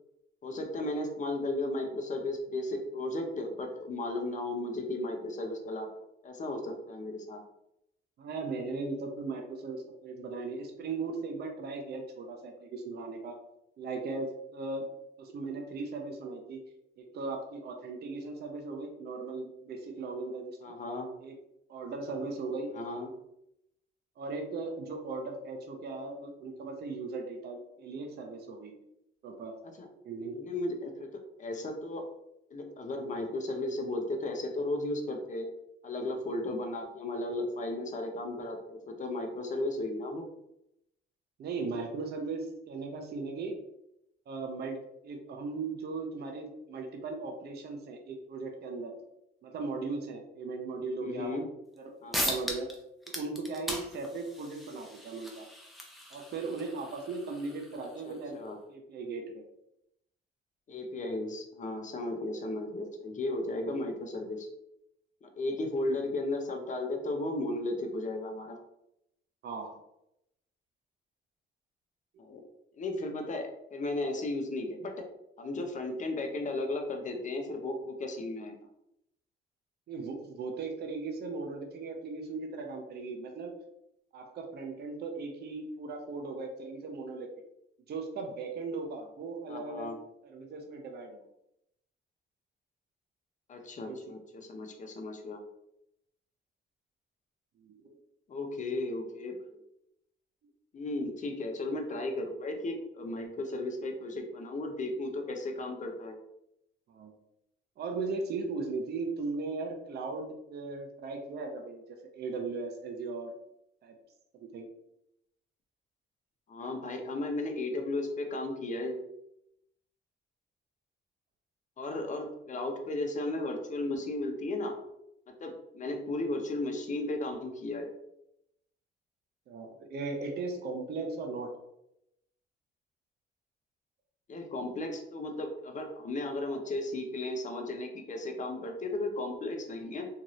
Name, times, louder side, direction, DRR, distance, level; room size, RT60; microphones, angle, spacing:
voice 1, 0.4-5.9 6.2-7.4 20.6-21.1 22.7-23.1 30.4-31.1 31.4-32.1 32.5-35.5 35.8-40.3 51.0-51.5 52.0-52.4 57.8-58.6 60.7-64.5 65.2-68.6 72.2-72.4 72.7-74.9 75.4-78.5 89.5-90.0 93.5-95.4 98.3-99.6 100.7-106.2 116.5-119.0 121.8-124.8 125.4-127.9 134.3-140.1, left 2 dB, 40° left, 3 dB, 0.6 m, -35 dB
voice 2, 8.2-13.4 13.8-14.9 15.2-16.6 17.0-20.7 21.2-21.4 21.7-22.7 24.2-28.7 29.2-29.5 30.0-30.5 41.4-43.6 44.3-48.9 49.4-51.4 51.8-52.7 53.1-55.5 56.1-58.4 58.7-59.4 63.5-63.8 69.4-69.8 79.9-83.5 84.1-87.3 87.9-89.9 90.2-91.2 93.8-94.1 97.6-97.9 106.9-107.1 107.8-113.3 113.8-114.0 114.3-114.7 129.5-131.5, right 3 dB, 55° right, 3 dB, 0.5 m, -38 dB
sound 1, 51.8-51.9 52.1-52.8 53.0-58.2, equal, ahead, 0.6 m, -38 dB
2.7 x 2.4 x 3.0 m, 0.82 s
cardioid pair, 90°, 20 cm